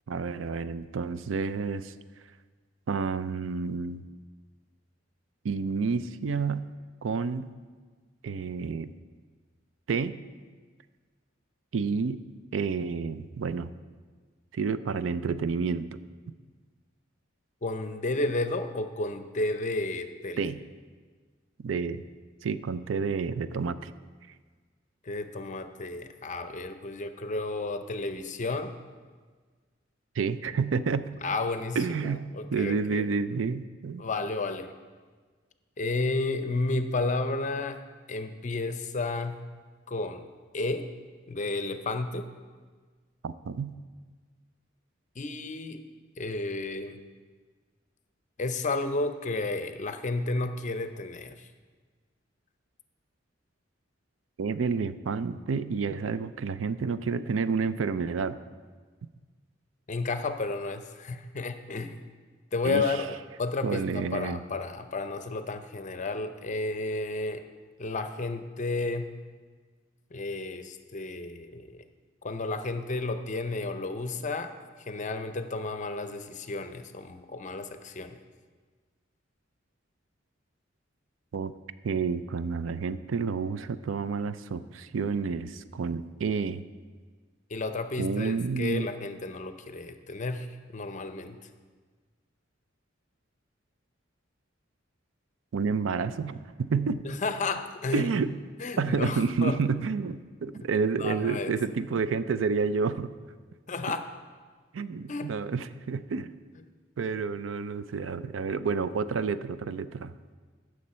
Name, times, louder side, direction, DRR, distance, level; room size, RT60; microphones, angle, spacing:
voice 1, 0.1-1.9 2.9-4.0 5.4-6.7 7.0-7.5 8.2-8.9 9.9-10.2 11.7-12.2 12.5-13.7 14.5-15.9 20.4-20.6 21.6-22.0 22.4-23.9 30.2-31.1 31.8-34.0 43.2-43.7 54.4-58.4 62.6-63.0 63.6-64.4 81.3-81.5 81.8-86.6 88.0-88.9 95.5-97.1 97.9-98.4 98.8-103.1 104.7-106.3 107.0-110.1, right 5 dB, 80° right, 13 dB, 0.4 m, -29 dB
voice 2, 17.6-20.4 25.0-28.7 31.2-33.0 34.0-34.7 35.8-37.8 38.1-39.4 39.9-40.3 40.5-40.9 41.3-42.3 45.2-45.8 46.2-47.0 48.4-51.5 59.9-62.0 62.5-67.4 67.8-69.1 70.1-71.8 72.2-74.5 74.9-78.2 87.5-91.4 97.0-98.1 98.6-99.6 101.0-101.6 103.7-104.0 105.1-105.3, left 3 dB, 40° left, 9 dB, 0.6 m, -32 dB
16.0 x 6.5 x 4.3 m, 1.5 s
head